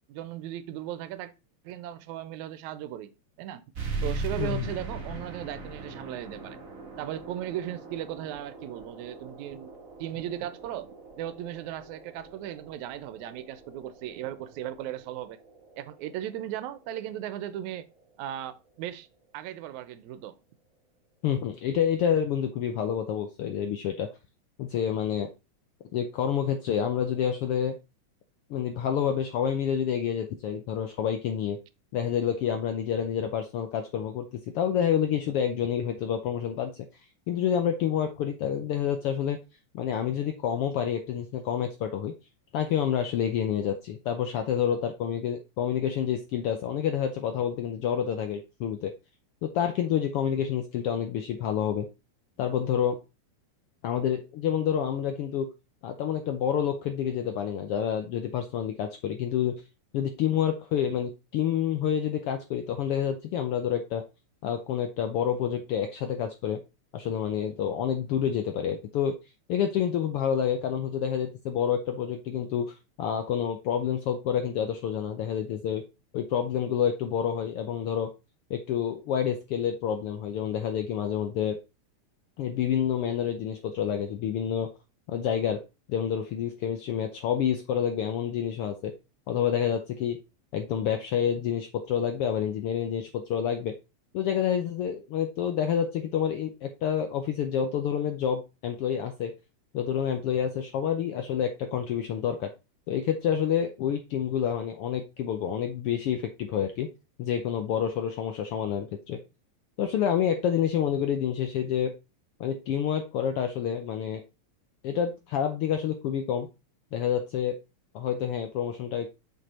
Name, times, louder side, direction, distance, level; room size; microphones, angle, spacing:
voice 1, 0.1-1.3 1.6-3.6 4.0-6.6 7.0-9.7 10.0-15.4 15.8-17.9 18.2-19.1 19.3-20.4, right 11 dB, 80° right, 2.0 m, -37 dB
sound 1, 3.7-18.8, right 3 dB, 40° right, 1.4 m, -41 dB
voice 2, 4.4-4.7 21.2-24.1 24.6-25.3 25.9-27.8 28.5-31.6 31.9-36.9 37.3-39.4 39.7-42.1 42.5-48.9 49.4-51.9 52.4-53.0 53.8-55.5 55.8-59.6 59.9-64.0 64.4-66.6 66.9-69.1 69.5-75.8 76.1-78.1 78.5-81.6 82.4-84.7 85.1-85.6 85.9-88.9 89.3-90.2 90.5-93.7 94.1-99.3 99.7-102.5 102.9-106.9 107.2-109.2 109.8-111.9 112.4-114.2 114.8-116.5 116.9-117.5 117.9-119.1, left 9 dB, 75° left, 1.3 m, -28 dB
6.5 x 5.5 x 4.3 m
omnidirectional pair, 3.3 m